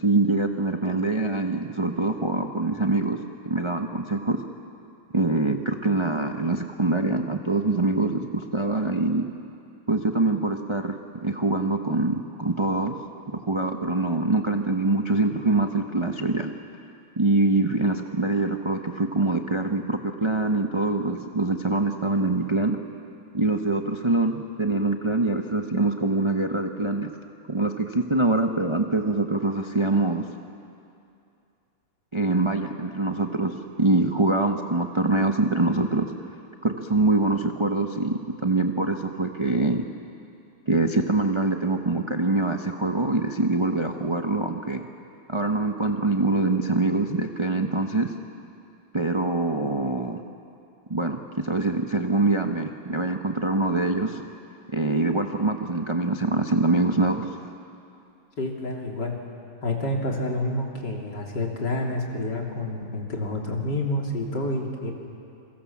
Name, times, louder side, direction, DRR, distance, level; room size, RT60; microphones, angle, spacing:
voice 1, 0.0-3.2 3.4-4.4 5.1-9.2 9.9-12.9 13.3-16.5 17.2-22.8 23.3-27.1 27.5-30.3 32.1-36.1 36.6-39.8 40.7-44.8 45.3-48.1 48.9-50.2 50.9-54.2 54.7-57.5, right 2 dB, 30° right, 4 dB, 0.5 m, -24 dB
voice 2, 58.4-59.2 59.6-64.9, left 1 dB, 55° left, 0 dB, 3.8 m, -28 dB
29.5 x 24.5 x 7.3 m, 2.6 s
omnidirectional pair, 2.3 m